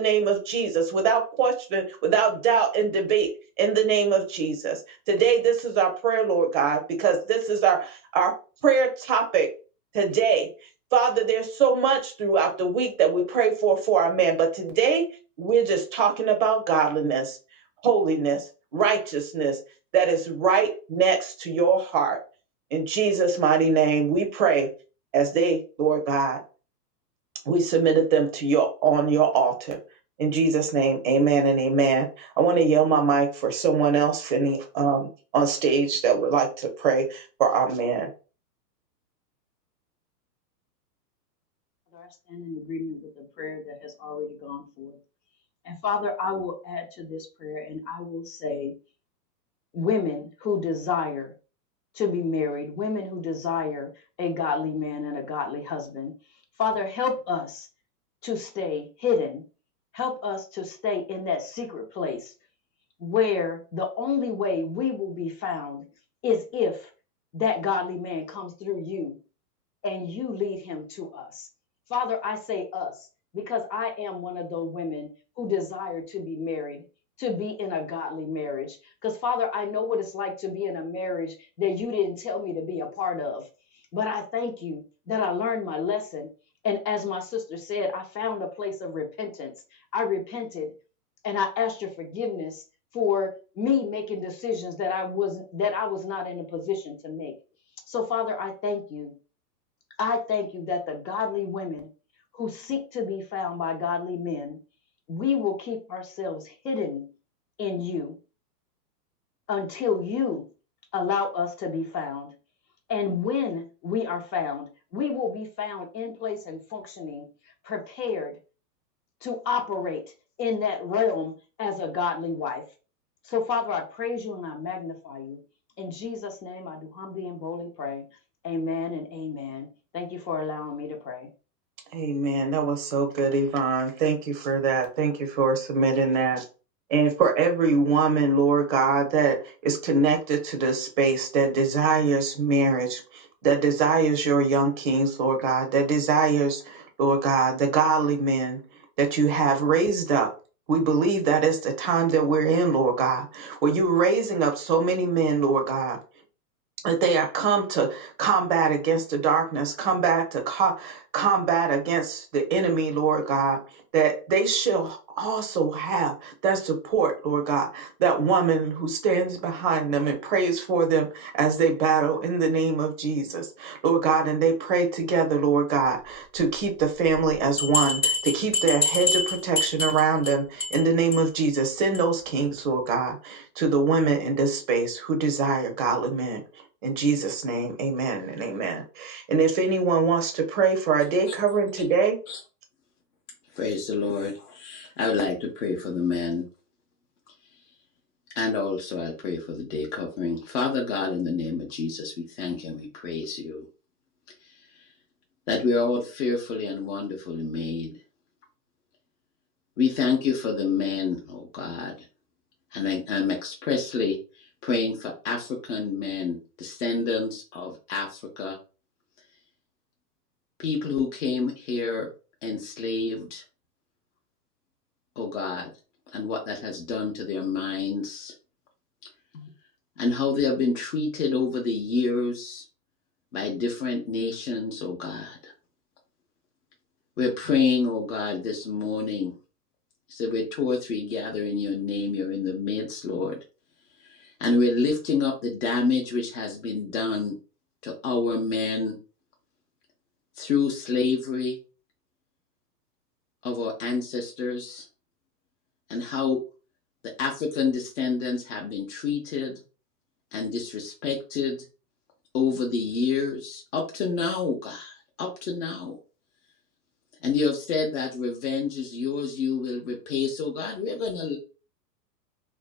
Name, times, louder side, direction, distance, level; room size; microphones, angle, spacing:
voice 1, 0.0-3.3 3.6-4.8 5.1-8.4 8.6-9.5 9.9-10.5 10.9-15.1 15.4-17.4 17.8-18.5 18.7-19.6 19.9-22.2 22.7-24.7 25.1-26.4 27.5-29.8 30.2-38.1 131.9-136.4 136.9-148.6 149.0-150.3 150.7-156.0 156.8-163.6 163.9-186.4 186.8-192.2, right 5 dB, 35° right, 0.4 m, -23 dB
voice 2, 41.9-45.0 45.6-48.8 49.7-51.3 51.9-53.9 54.2-56.1 56.6-57.7 58.2-59.4 59.9-62.3 63.0-65.9 66.2-66.9 67.3-69.2 69.8-71.5 71.9-73.0 73.3-75.1 75.4-76.8 77.2-78.8 79.0-83.5 83.9-86.3 86.6-89.5 89.9-90.7 91.2-92.6 92.9-97.3 97.9-99.1 100.0-101.9 102.3-104.6 105.1-107.1 107.6-108.2 109.5-110.5 110.9-112.3 112.9-117.3 117.6-118.4 119.2-120.0 120.4-122.6 123.2-125.4 125.8-128.0 128.4-129.7 129.9-131.3, left 6 dB, 80° left, 0.9 m, -29 dB
sound 1, 177.1-177.2 177.6-180.3 180.6-180.8 181.1-181.2 181.5-181.6 181.9-182.0, left 3 dB, 20° left, 0.8 m, -25 dB
voice 3, 193.5-196.5 198.4-203.7 205.5-208.0 209.8-212.1 212.7-218.6 220.6-222.1 222.4-223.4 225.2-225.7 226.1-228.3 229.3-229.5 230.0-232.6 233.3-235.5 237.2-239.3 240.1-243.4 244.1-247.3 247.8-249.0 250.4-251.6 253.4-254.8 255.9-256.4 257.2-259.6 260.3-261.6 262.3-264.9 265.2-266.0 267.2-271.4, left 4 dB, 50° left, 0.6 m, -28 dB
2.5 x 2.2 x 2.3 m
hypercardioid pair, 140°, 50 cm